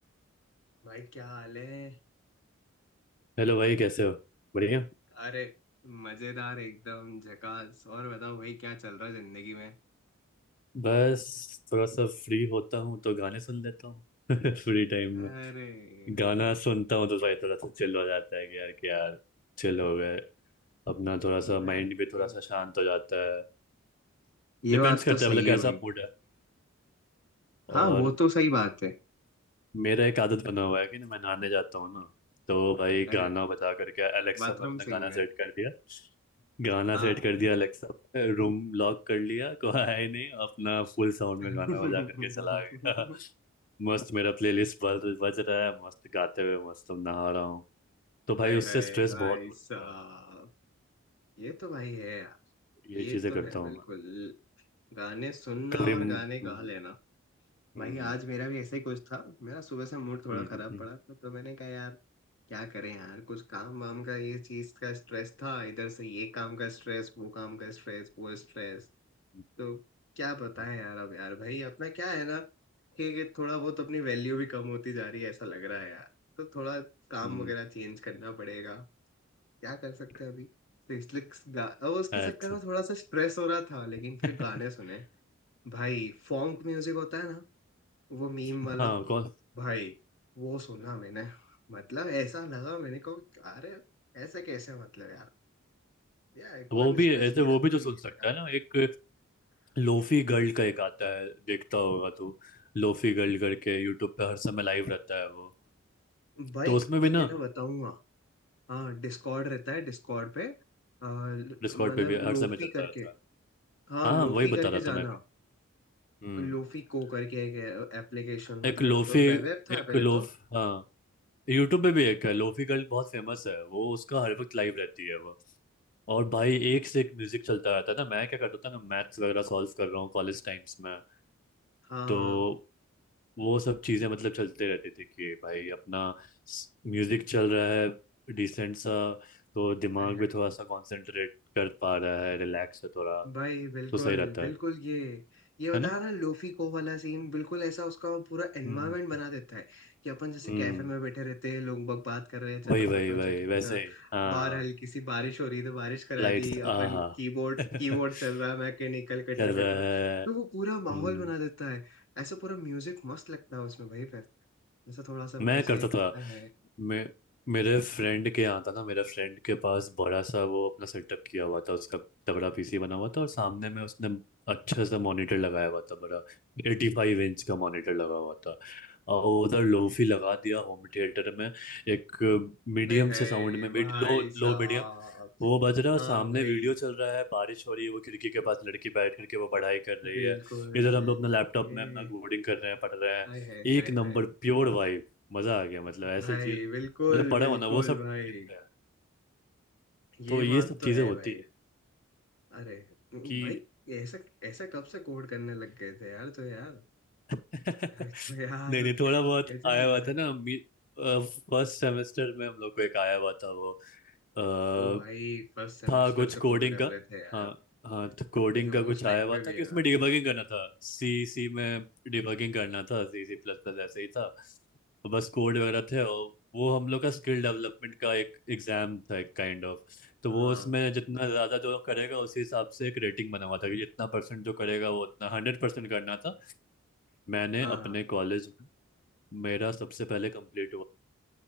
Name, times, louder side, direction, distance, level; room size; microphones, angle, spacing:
voice 1, 0.8-2.0 5.2-5.5 5.8-9.7 15.2-16.3 21.4-22.3 24.6-25.8 27.7-28.9 33.1-33.3 34.4-35.2 36.9-37.2 41.4-43.2 48.4-50.5 51.4-52.4 52.9-54.3 54.9-57.0 57.8-62.0 62.5-68.8 69.6-69.8 70.2-72.5 72.9-76.1 76.4-78.9 79.6-80.5 80.9-85.0 85.6-87.4 88.1-88.9 89.6-89.9 90.4-91.4 91.7-93.8 94.1-95.3 96.3-97.9 106.4-108.0 108.7-110.6 111.0-113.1 113.9-115.2 116.3-120.2 131.9-132.4 140.0-140.2 143.2-145.2 145.6-153.3 153.6-153.8 154.2-159.8 160.3-164.3 164.9-165.9 166.1-166.5 182.9-185.3 185.9-186.7 190.1-191.3 191.6-192.1 193.3-194.2 196.2-198.5 200.2-201.4 202.5-202.8 203.1-203.6 203.9-206.8 208.0-209.1 209.5-210.1 214.8-217.5 218.5-219.8 230.3-230.7 237.6-238.0, left 2 dB, 60° left, 1.1 m, -35 dB
voice 2, 3.4-4.2 4.5-4.9 10.7-13.9 14.3-15.5 16.1-19.2 19.6-20.2 20.9-23.4 24.7-26.1 27.7-28.0 29.7-32.1 32.5-34.4 34.9-36.0 36.6-42.0 42.4-43.3 43.8-47.6 48.3-49.4 49.8-49.9 52.9-53.8 55.7-56.6 57.8-58.1 60.3-60.8 77.2-77.5 82.1-82.3 88.8-89.3 96.7-98.9 99.8-105.5 106.7-107.3 111.6-112.9 114.0-115.0 116.2-116.5 118.6-119.4 119.7-120.3 120.5-120.8 121.5-125.3 126.1-131.0 132.1-132.6 133.4-134.9 135.2-138.0 138.3-141.3 141.6-142.7 143.0-143.3 143.9-144.5 145.7-145.9 148.6-148.9 150.4-150.9 152.6-154.6 156.2-157.1 157.6-157.7 158.2-158.3 159.4-160.3 160.9-161.2 165.4-166.4 166.8-167.1 167.5-172.0 172.3-174.2 174.5-176.3 176.6-184.8 185.4-190.4 190.7-193.3 193.6-195.0 195.3-196.6 197.1-197.9 198.5-198.6 200.3-201.3 203.2-203.6 207.3-208.3 208.7-210.6 211.0-214.0 214.4-215.0 215.9-216.9 217.3-217.6 217.8-224.4 225.0-229.8 230.2-236.3 237.3-238.5 239.3-240.8, left 2 dB, 40° left, 0.8 m, -29 dB
8.8 x 7.7 x 4.2 m
head